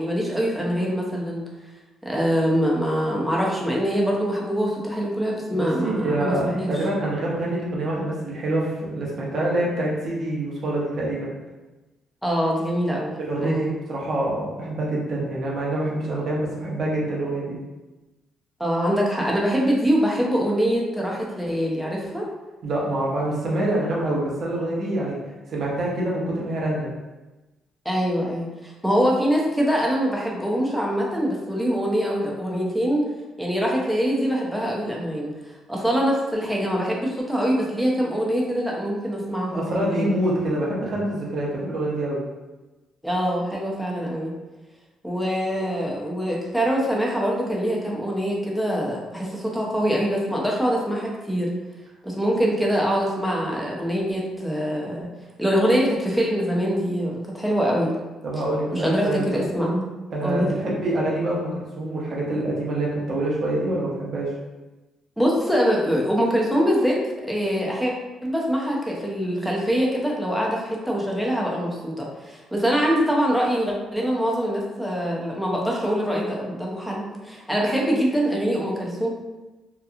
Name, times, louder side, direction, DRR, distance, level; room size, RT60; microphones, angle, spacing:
voice 1, 0.0-1.4 2.0-6.8 12.2-13.1 13.4-13.7 18.6-22.3 27.8-33.0 33.4-35.3 35.7-40.2 43.0-44.3 45.0-51.5 52.0-55.1 55.4-57.9 58.7-59.8 60.2-60.5 65.2-67.9 68.2-79.1, equal, ahead, -3 dB, 0.6 m, -24 dB
voice 2, 5.5-11.3 13.2-17.6 22.6-25.2 25.5-26.9 39.5-42.2 58.2-59.3 60.1-64.3, right 1 dB, 55° right, -4 dB, 0.8 m, -26 dB
2.8 x 2.3 x 2.4 m, 1.1 s
cardioid pair, 90°, 0 cm